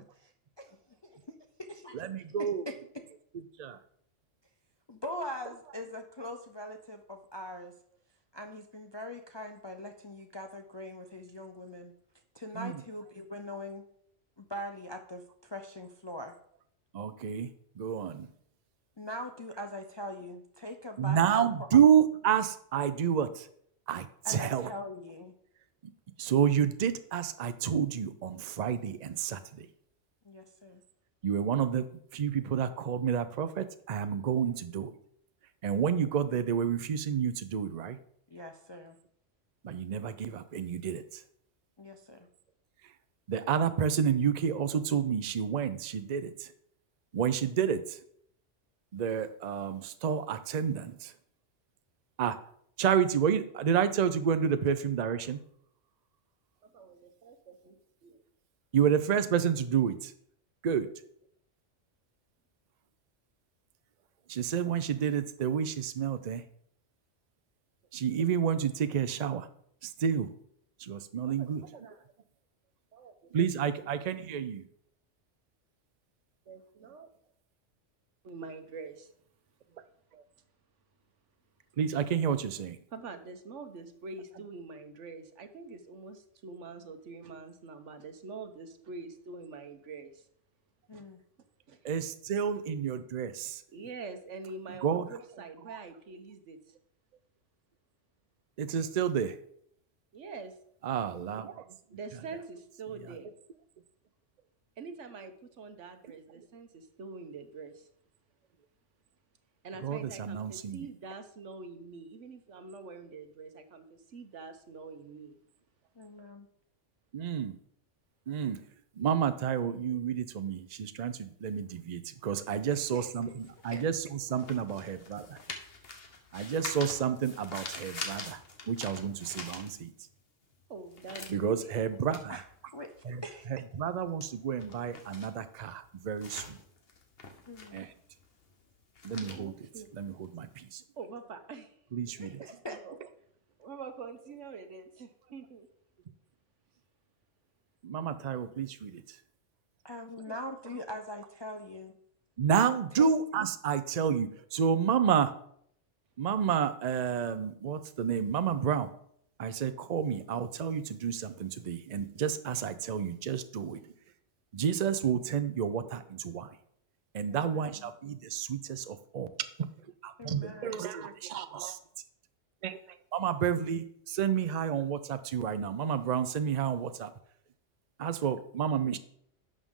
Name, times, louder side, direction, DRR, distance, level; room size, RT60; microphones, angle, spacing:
voice 1, 1.9-2.6 3.6-3.8 12.5-12.8 16.9-17.5 17.8-18.3 21.0-23.5 23.9-24.7 26.2-29.7 31.2-31.9 32.1-34.9 35.6-38.0 39.6-41.2 43.3-46.5 47.1-48.0 48.9-51.1 52.2-52.4 52.8-55.4 58.7-60.1 60.6-60.9 64.3-66.4 67.9-69.5 69.8-70.3 70.8-71.7 73.3-74.7 80.1-80.2 81.8-82.8 91.8-93.6 94.8-95.1 95.7-95.8 98.6-99.4 100.8-101.6 109.8-110.9 117.1-117.6 118.3-118.6 119.0-125.4 126.3-128.4 128.7-129.9 131.3-132.4 133.0-133.2 133.5-136.6 137.7-137.9 139.0-140.8 141.9-142.5 147.8-149.2 152.4-155.3 156.2-158.9 159.4-163.8 164.5-166.6 167.1-169.3 170.0-171.8 172.6-172.8 173.1-177.1 178.0-179.0, right 8 dB, 45° right, 11 dB, 0.5 m, -30 dB
voice 2, 4.9-7.7 8.3-11.9 12.3-13.8 14.4-16.3 19.0-21.8 24.2-25.3 30.2-30.8 38.3-39.0 41.8-42.3 90.9-91.2 116.0-116.5 122.7-123.1 123.7-123.8 132.3-132.4 132.7-132.9 133.2-133.5 137.5-137.8 142.2-142.8 149.8-151.9 152.9-153.1 167.3-167.9 170.2-170.8, left 1 dB, 35° left, 4 dB, 0.4 m, -42 dB
voice 3, 56.6-58.2 71.4-72.0 72.9-74.1 76.5-77.1 78.2-79.1 82.9-90.3 90.9-91.0 91.7-91.8 93.4-96.6 100.1-100.5 101.9-103.3 104.8-107.9 109.6-115.4 130.7-131.7 139.2-139.9 141.0-141.7 142.2-142.3 142.7-143.0 143.6-145.7 150.3-150.4, right 4 dB, 75° right, 8 dB, 1.3 m, -45 dB
sound 1, 122.4-130.2 130.5-140.6, left 3 dB, 55° left, 1.4 m, -45 dB
11.5 x 6.7 x 3.7 m, 0.67 s
omnidirectional pair, 1.3 m